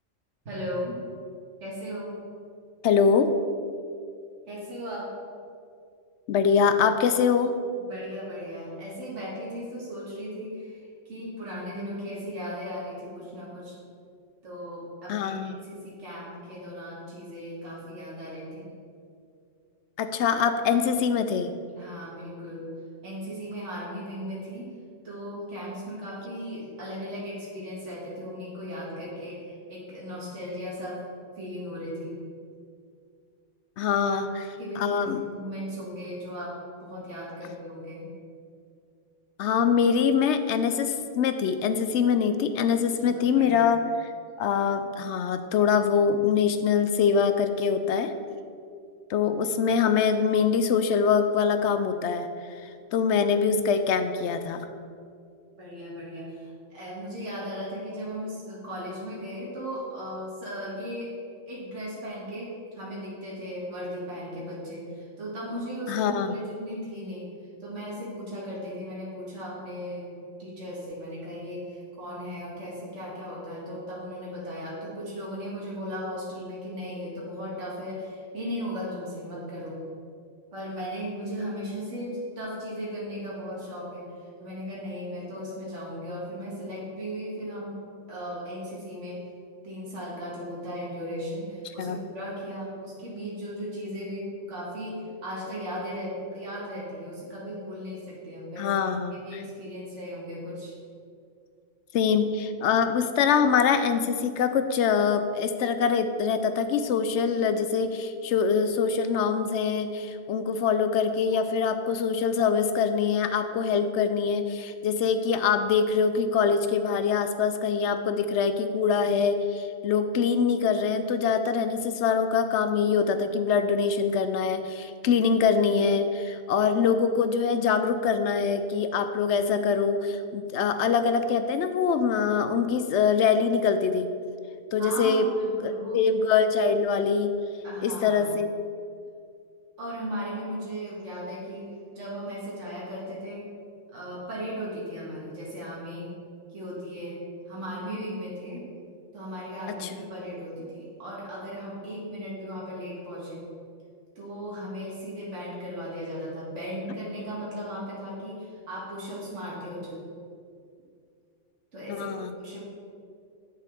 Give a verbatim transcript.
Hello. कैसे हो? Hello. कैसी हो आप? बढ़िया, आप कैसे हो? बढ़िया बढ़िया, ऐसे ही बैठी थी तो सोच रही थी कि पुराने दिनों की ऐसी यादें आ रही थी कुछ ना कुछ। तो अपने हाँ। एनसीसी कैंप के दौरान चीजें काफी याद आ रही थी। अच्छा, आप एनसीसी में थे? हाँ बिल्कुल। एनसीसी में आर्मी विंग में थी। तो कैंप्स में काफी अलग अलग एक्सपीरियंस रहते थे, उन्हीं को याद करके एक नॉस्टैल्जिया सा फीलिंग हो रही थी। हाँ। आपके भी कुछ ऐसे अम, मोमेंट्स होंगे जो आप बहुत याद करते होंगे। हाँ, मेरी मैं एनएसएस में थी, एनसीसी में नहीं थी, एनएसएस में थी मेरा। आ, हाँ, थोड़ा वो नेशनल सेवा करके होता है। तो उसमें हमें मेनली सोशल वर्क वाला काम होता है। तो मैंने भी उसका एक कैंप किया था। बढ़िया बढ़िया। अ, मुझे याद आ रहा था कि जब हम इस कॉलेज में गए तो अ, स- ये एक ड्रेस पहन के हमें दिखते थे, वर्दी पहन के बच्चे। तो तब मुझे उसकी हाँ। नॉलेज उतनी थी नहीं। तो मैं ऐसे पूछा करती थी, मैंने पूछा अपने टीचर्स से, मैंने कहा ये कौन है और कैसे क्या क्या होता है। तो तब उन्होंने बताया। तो कुछ लोगों ने मुझे बोला हॉस्टल में कि नहीं ये तो बहुत टफ है, ये नहीं होगा तुमसे, मत करो। पर मैंने मुझे हमेशा से टफ चीजें करने का बहुत शौक है। तो मैंने कहा नहीं मैं तो उसमें जाऊंगी, और फिर मैं सिलेक्ट भी हुई। फिर हम एनसीसी में तीन साल का जो होता है ड्यूरेशन, उसे अच्छा। पूरा किया। उसके बीच जो जो चीजें हुई वो काफी आज तक याद है रह, याद रहती हैं, उसे कभी भूल नहीं सकते हम। वैसे आपके हाँ। भी एक्सपीरियंस रहे होंगे कुछ। सेम उस तरह हमारा एनसीसी का कुछ अ, इस तरह का रह, रहता था कि सोशल जैसे सोशल नॉर्म्स हैं उनको फॉलो करके, या फिर आपको सोशल सर्विस करनी है, आपको हेल्प करनी है। जैसे कि आप देख रहे हो कि कॉलेज के बाहर या आसपास कहीं आपको दिख रहा है कि कूड़ा है, लोग क्लीन नहीं कर रहे हैं, तो ज़्यादातर एनएसएस वालों का काम यही होता था कि ब्लड डोनेशन करना है, क्लीनिंग करनी है, और लोगों को जो है जागरूक करना है कि आप लोग ऐसा करो। अलग अलग कहते हैं ना वो, अ, उनकी रैली निकलती थी। तो हाँ जैसे हाँ बिल्कुल वो। सेव गर्ल चाइल्ड वाली, इस तरह हाँ। से। और हमारे में मुझे याद है कि जब हम ऐसे जाया करते थे, परेड होती थी हमारी जैसे आर्मी की होती है। हम आर्मी विंग में थे, तो हमारी आर्मी अच्छा। की परेड होती थी। और अगर हम एक मिनट भी वहां पे लेट पहुंचे तो हमें सीधे बैंड करवा दिया जाता था। बैंड करने का मतलब वहां पे था कि आप पुशअप्स मारते हो जो, तो ऐसे हाँ। पुशअप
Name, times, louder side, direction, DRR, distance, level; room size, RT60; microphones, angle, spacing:
voice 1, 0.5-1.0 1.6-2.2 4.5-5.1 7.8-13.8 14.4-18.7 21.8-22.7 23.0-24.7 25.0-31.0 31.4-32.2 34.0-34.2 34.6-35.0 35.3-36.5 36.8-38.1 43.0-43.7 55.6-61.1 61.5-67.3 67.6-70.1 70.4-79.8 80.5-87.8 88.1-89.2 89.6-98.8 99.1-100.7 134.8-136.0 137.6-138.3 139.8-143.5 143.9-146.1 146.5-147.2 147.5-148.6 149.1-153.4 154.2-160.0 161.7-162.1 162.4-162.6, equal, 70° right, -6 dB, 2.1 m, -37 dB
voice 2, 2.8-3.3 6.3-7.6 15.1-15.6 20.0-21.5 33.8-34.4 34.8-35.2 39.4-43.8 44.4-48.1 49.1-52.3 52.9-54.6 65.9-66.3 91.8-92.0 98.6-99.4 101.9-134.1 134.7-135.3 135.6-137.3 137.8-138.6 161.9-162.3, left 6 dB, 70° left, 9 dB, 0.8 m, -24 dB
8.3 x 7.4 x 3.5 m, 2.3 s
omnidirectional pair, 1.3 m